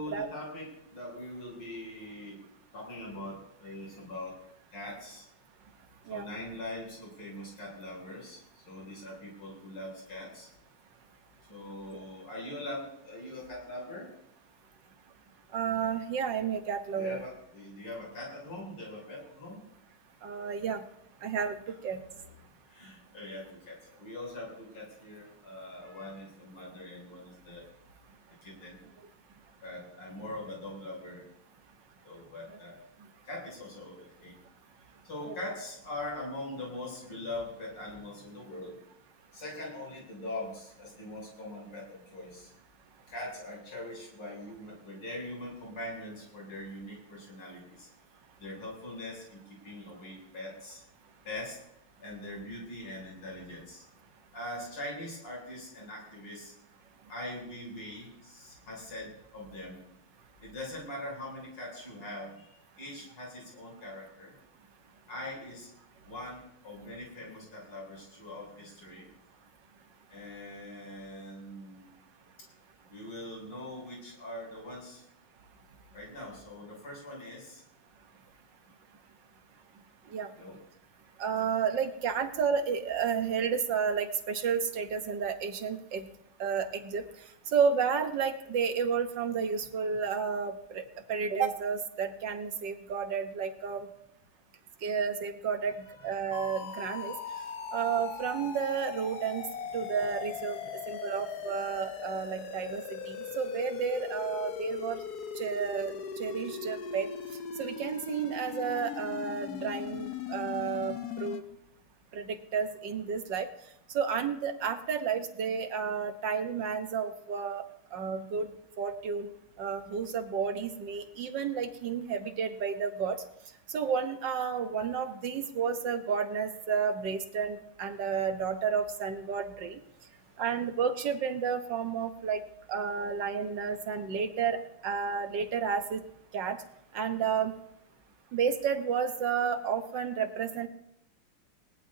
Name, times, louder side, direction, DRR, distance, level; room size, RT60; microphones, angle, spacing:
voice 1, 0.0-2.4 2.7-4.4 4.7-5.3 6.1-10.5 11.5-14.1 16.9-19.6 21.9-22.3 22.7-27.6 28.4-28.8 29.6-31.2 32.0-32.8 33.2-34.3 35.0-38.8 39.3-42.5 43.1-47.9 48.4-50.8 51.2-51.6 52.0-53.9 54.3-56.5 57.1-59.8 60.4-64.3 65.1-65.7 66.0-69.1 70.1-72.0 72.9-75.0 75.9-77.6 80.3-80.6 95.6-96.2 129.9-130.4, left 1 dB, 90° left, -3 dB, 8.5 m, -42 dB
voice 2, 15.5-17.2 20.2-20.8 21.2-22.0 80.1-80.3 81.2-86.1 86.4-87.0 87.5-93.9 94.8-95.8 96.0-97.2 97.7-99.4 99.7-100.6 100.9-105.0 105.4-105.9 106.2-107.1 107.6-111.4 112.1-113.5 113.9-117.6 117.9-118.5 118.8-119.3 119.6-123.2 123.7-129.8 130.4-132.4 132.7-134.6 134.8-136.0 136.3-136.6 136.9-137.5 138.3-140.7, right 6 dB, 60° right, 7 dB, 1.8 m, -31 dB
sound 1, 96.3-111.4, left 7 dB, 55° left, 1.3 m, -39 dB
20.5 x 18.5 x 2.8 m, 0.78 s
omnidirectional pair, 2.3 m